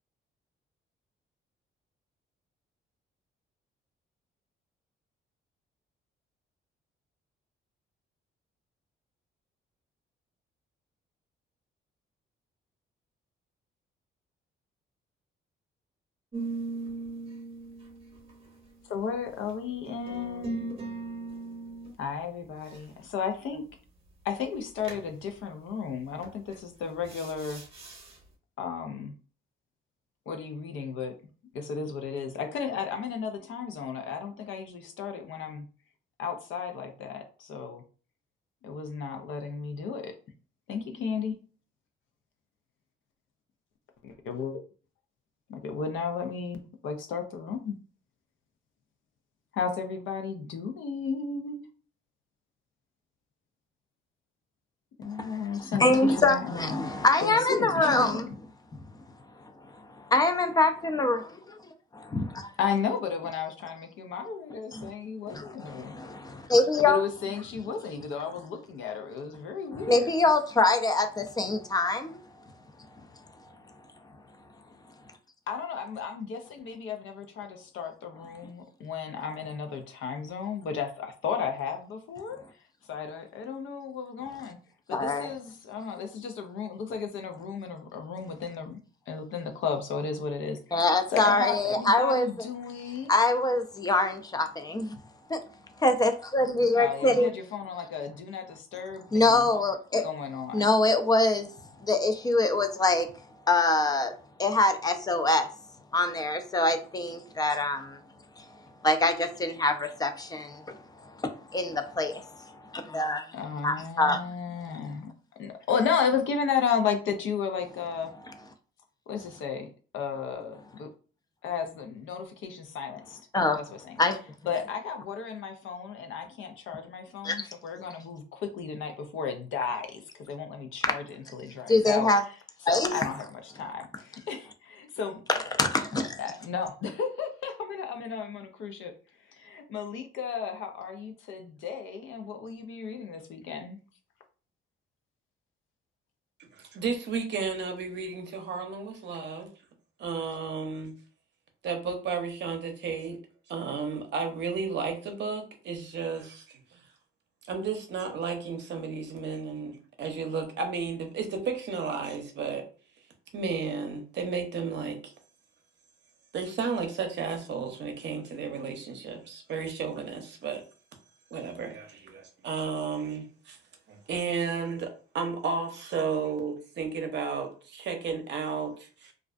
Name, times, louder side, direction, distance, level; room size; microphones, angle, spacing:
sound 1, 16.3-19.2 19.9-21.9 24.8-25.1 26.2-26.5 27.0-28.1, right 3 dB, 30° right, 0.8 m, -39 dB
voice 1, 18.9-20.7 22.0-23.6 24.2-27.6 28.6-29.1 30.3-31.1 31.5-35.7 36.2-37.8 38.6-40.1 40.7-41.3 44.0-44.6 45.5-47.8 49.5-51.7 55.0-56.9 57.2-58.2 62.6-65.9 66.8-70.1 75.5-82.4 82.9-84.6 84.9-88.8 89.1-93.1 96.8-99.5 100.0-100.7 113.3-115.1 115.4-118.1 119.1-119.7 119.9-120.9 121.4-123.2 123.6-124.0 124.4-131.0 131.3-132.1 132.7-135.2 135.9-139.0 139.3-143.8, left 6 dB, 75° left, 0.5 m, -34 dB
voice 2, 55.0-58.3 59.7-61.4 62.1-62.2 64.7-64.9 65.3-67.0 69.7-72.2 84.9-85.3 90.7-92.3 93.1-95.0 95.3-95.4 95.8-97.3 99.1-100.0 100.5-101.5 101.8-103.1 103.5-104.1 104.4-105.5 105.9-108.0 108.4-108.5 108.8-113.3 113.6-114.2 123.3-123.6 124.0-124.2 127.2-127.5 131.7-132.2 132.7-133.0 135.3-136.2, left 2 dB, 20° left, 0.4 m, -25 dB
voice 3, 146.5-149.5 150.0-150.9 151.6-153.2 153.5-156.8 157.5-162.6 163.3-165.1 166.3-170.6 171.3-173.6 173.9-179.1, right 5 dB, 65° right, 0.6 m, -33 dB
2.4 x 2.2 x 2.4 m
cardioid pair, 90°, 20 cm